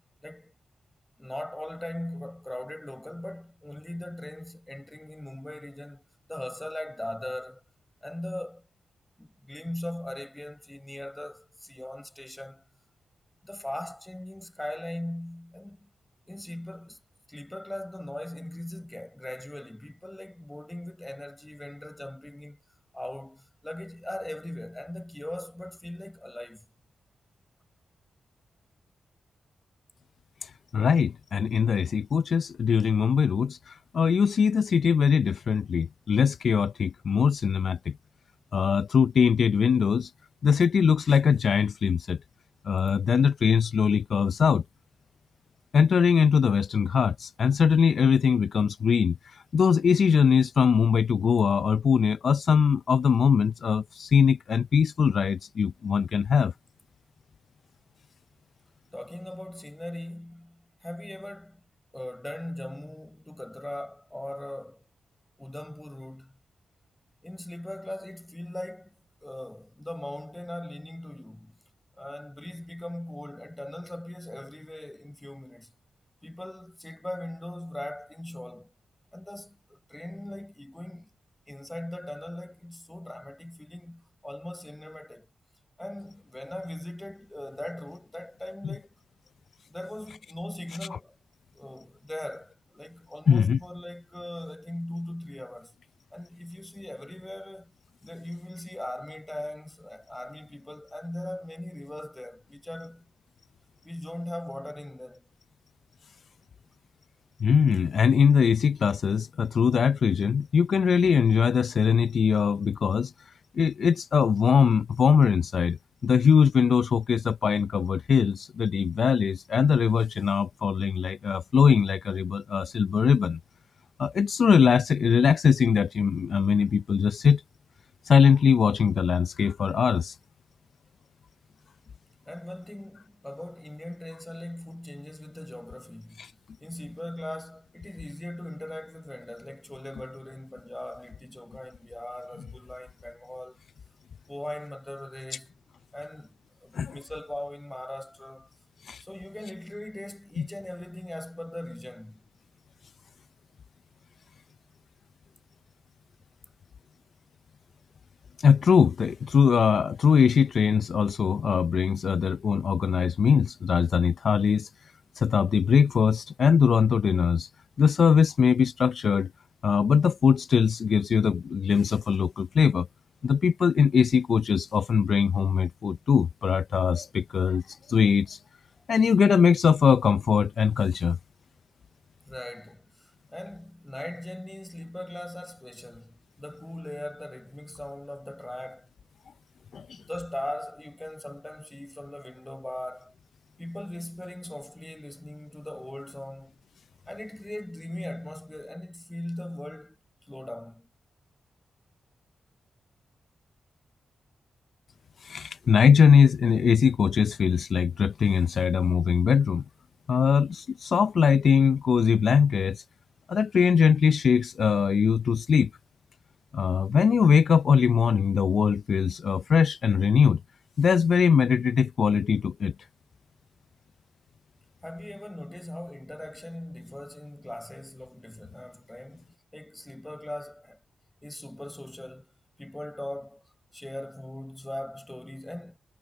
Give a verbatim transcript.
Like not all time cr- crowded local, but only the trains entering in Mumbai region, the hustle at Dadar, and the glimpse of Arabian Sea near the Sion station, the fast changing skyline, and in sleeper sleeper class the noise increases ga- gradually. People like boarding with energy, vendor jumping in out, luggage are everywhere, and the chaos but feel like alive. Right, and in the A C coaches during Mumbai routes, uh, you see the city very differently, less chaotic, more cinematic. Uh, through tinted windows, the city looks like a giant film set. Uh, then the train slowly curves out, entering into the Western Ghats, and suddenly everything becomes green. Those A C journeys from Mumbai to Goa or Pune are some of the moments of scenic and peaceful rides you one can have. Talking about scenery, have you ever uh, done Jammu to Katra or uh, Udhampur route? In sleeper class, it feel like uh, the mountain are leaning to you, and breeze become cold, and tunnels appears everywhere in few minutes. People sit by windows wrapped in shawl, and the s- train like echoing inside the tunnel like it's so dramatic, feeling almost cinematic. And when I visited uh, that route, that time like there was no signal uh, there like almost for like uh, I think two to three hours. And if you see everywhere that you will see army tanks, uh, army people, and there are many rivers there which are which don't have water in them. Mm, and in the A C classes uh, through that region, you can really enjoy the serenity of because it, it's a warm, warmer inside. The huge windows showcase the pine-covered hills, the deep valleys, and the river Chenab flowing like uh, flowing like a ribbon, uh, silver ribbon. Uh, it's so relaxing, relaxing that you, uh, many people just sit silently watching the landscape for hours. And one thing about Indian trains are like food changes with the geography. In sleeper class, it is easier to interact with vendors like chole bhature in Punjab, litti chokha in Bihar, rasgulla in Bengal, poha in Madhya Pradesh, and misal pav in Maharashtra. So you can literally taste each and everything as per the region. Uh, true. The, through uh, through A C trains also uh, brings uh, their own organized meals, Rajdhani thalis, Satabdi breakfast, and Duronto dinners. The service may be structured, uh, but the food still gives you the glimpse of a local flavor. The people in A C coaches often bring homemade food too, parathas, pickles, sweets, and you get a mix of uh, comfort and culture. Right. And night journey in sleeper class are special. The cool air, the rhythmic sound of the track, the stars you can sometimes see from the window bar, people whispering softly, listening to the old song, and it creates dreamy atmosphere and it feels the world slow down. Night journeys in A C coaches feels like drifting inside a moving bedroom. Uh, s- soft lighting, cozy blankets, uh, the train gently shakes uh, you to sleep. Uh, when you wake up early morning, the world feels uh, fresh and renewed. There's very meditative quality to it. Have you ever noticed how interaction differs in classes of different uh, time? Like sleeper class is super social. People talk, share food, swap stories, and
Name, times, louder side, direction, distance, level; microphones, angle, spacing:
voice 1, 0.2-0.5 1.2-6.0 6.3-7.6 8.0-8.6 9.2-12.6 13.4-15.9 16.3-17.0 17.3-22.6 22.9-26.7 58.9-61.6 61.9-64.8 65.4-66.3 67.2-68.9 69.2-71.6 72.0-75.7 76.2-78.7 79.1-81.1 81.5-85.3 85.8-88.9 89.7-91.1 91.5-95.7 96.1-97.7 98.0-103.1 103.8-105.3 132.3-136.2 136.6-143.6 144.3-145.5 145.9-146.4 146.6-148.5 149.0-152.2 182.3-188.9 189.9-193.1 193.6-196.6 197.1-200.0 200.3-200.9 224.8-230.8 231.2-232.3 232.6-233.4 233.7-235.8, left 1 dB, 15° left, 6.3 m, -39 dB
voice 2, 30.4-38.0 38.5-40.1 40.4-42.2 42.6-44.6 45.7-56.5 88.6-88.7 93.3-93.6 107.4-123.4 124.0-127.4 128.0-130.2 136.2-136.3 146.7-147.0 148.8-149.0 158.4-164.7 165.2-167.5 167.8-169.3 169.6-172.9 173.2-178.4 178.9-181.2 189.7-190.0 205.2-209.6 210.1-212.8 213.3-215.7 216.5-220.4 220.8-222.7, left 6 dB, 70° left, 0.6 m, -22 dB
supercardioid pair, 45°, 0 cm